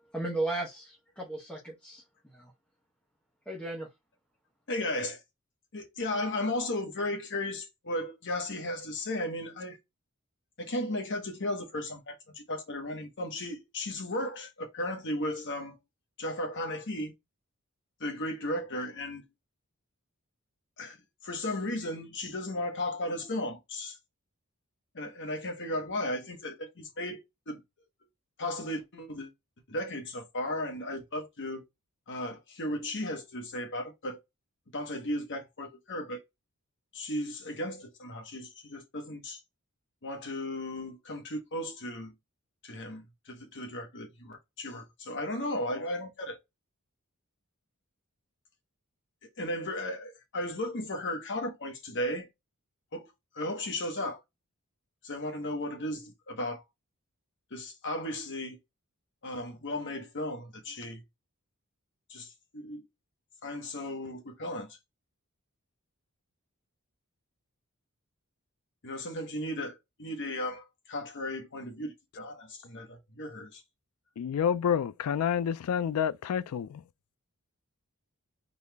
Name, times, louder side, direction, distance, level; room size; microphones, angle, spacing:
voice 1, 0.0-2.5 3.5-3.9, right 2 dB, 5° left, 1.1 m, -36 dB
voice 2, 4.7-5.2 5.7-9.8 10.6-15.8 16.2-17.1 18.0-19.2 20.8-21.0 21.2-24.0 24.9-27.2 27.5-27.6 28.4-29.3 29.7-31.6 32.1-34.2 34.7-36.2 36.9-39.4 40.0-42.1 42.6-46.4 49.4-52.3 52.9-53.1 53.3-54.2 55.0-56.6 57.5-58.6 59.2-61.0 62.1-62.8 63.4-64.8 68.8-73.6, left 1 dB, 55° left, 1.2 m, -35 dB
voice 3, 74.2-76.8, left 8 dB, 80° left, 0.3 m, -29 dB
4.1 x 3.1 x 3.4 m
head